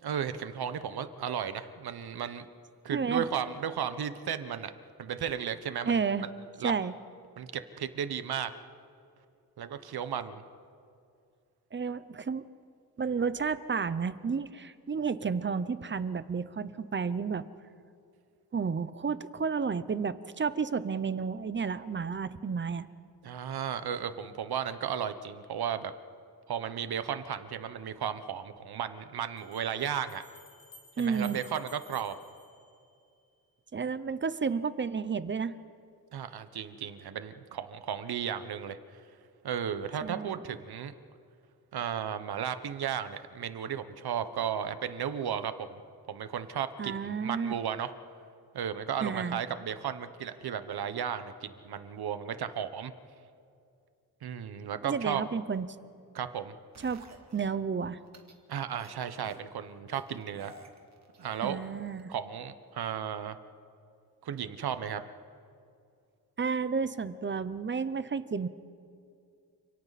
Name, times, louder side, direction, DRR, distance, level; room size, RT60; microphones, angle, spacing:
voice 1, 0.0-2.5 2.8-4.7 5.0-6.3 6.6-6.7 7.4-8.5 9.6-10.4 23.2-25.9 26.5-30.2 31.0-32.1 36.1-39.0 39.4-40.9 41.7-45.8 46.1-47.9 48.5-52.9 54.2-55.2 56.1-56.5 58.5-60.5 61.2-61.6 62.1-63.4 64.2-65.0, right 8 dB, 85° right, 11 dB, 1.2 m, -34 dB
voice 2, 2.9-3.2 5.9-6.3 6.6-6.9 11.7-12.4 13.0-17.4 18.5-22.9 31.0-31.4 33.7-35.5 40.0-40.4 46.8-47.5 49.0-49.4 54.8-55.7 56.8-57.0 57.3-58.0 61.4-62.1 66.4-68.5, right 5 dB, 30° right, 14 dB, 0.7 m, -31 dB
sound 1, 29.4-33.3, left 3 dB, 70° left, 4.7 m, -56 dB
sound 2, 56.7-57.5 58.1-58.3 58.8-59.4 59.9-61.6 62.0-62.1, right 3 dB, 45° right, 2.3 m, -52 dB
29.5 x 27.0 x 4.2 m, 2.4 s
wide cardioid pair, 150°, 37 cm